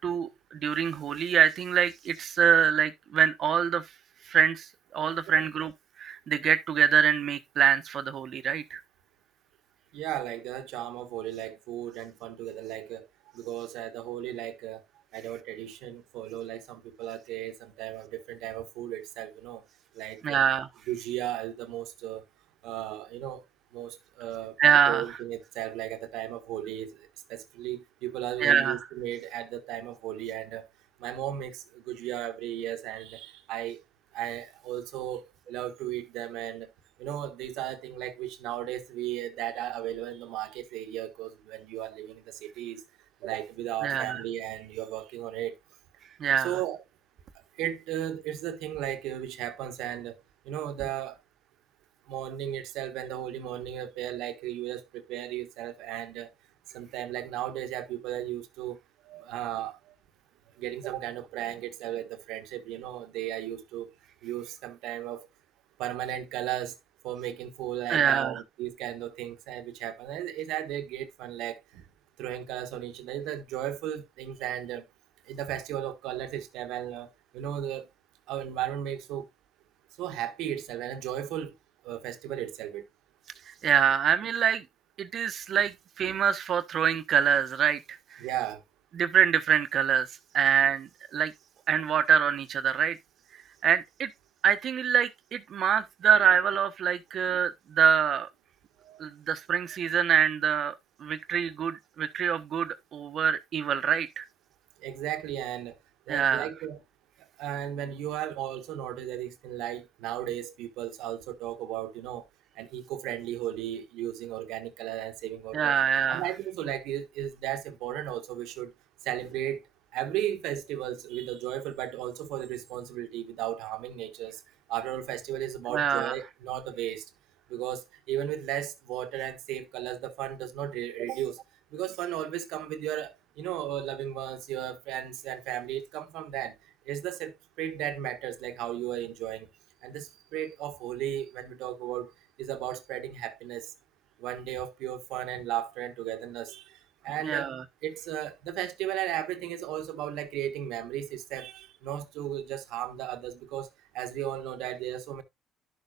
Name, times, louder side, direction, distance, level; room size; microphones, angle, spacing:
voice 1, 0.0-3.8 4.3-5.7 6.0-8.8 20.2-20.7 24.6-25.0 28.4-28.8 43.8-44.2 46.2-46.6 67.9-68.4 83.5-84.6 85.0-87.8 88.1-88.3 88.9-90.1 90.3-91.3 91.7-93.0 93.6-94.1 94.4-98.3 99.0-100.7 101.0-104.3 106.1-106.5 115.5-116.2 125.7-126.1 147.2-147.6, right 8 dB, 55° right, 1.2 m, -25 dB
voice 2, 9.9-13.1 13.3-14.8 15.1-19.6 19.9-20.4 20.9-22.2 22.6-23.4 23.7-24.6 24.9-30.7 31.0-33.8 34.1-36.7 37.0-42.8 43.2-45.6 46.4-46.8 47.6-51.2 52.1-56.3 56.7-58.8 59.0-59.9 60.6-63.9 64.2-65.3 65.8-66.8 67.0-71.8 72.2-74.8 75.3-77.9 78.3-79.3 80.0-81.6 81.8-82.8 88.2-88.6 98.8-99.0 104.8-105.8 106.1-106.8 107.2-112.3 112.5-115.8 116.1-118.7 119.0-119.6 119.9-124.4 124.7-127.1 127.5-131.4 131.7-136.5 136.9-139.5 139.8-142.1 142.4-143.7 144.2-146.8 147.0-147.5 147.8-155.2, right 12 dB, 80° right, 1.4 m, -35 dB
11.0 x 6.7 x 2.5 m
cardioid pair, 95°, 0 cm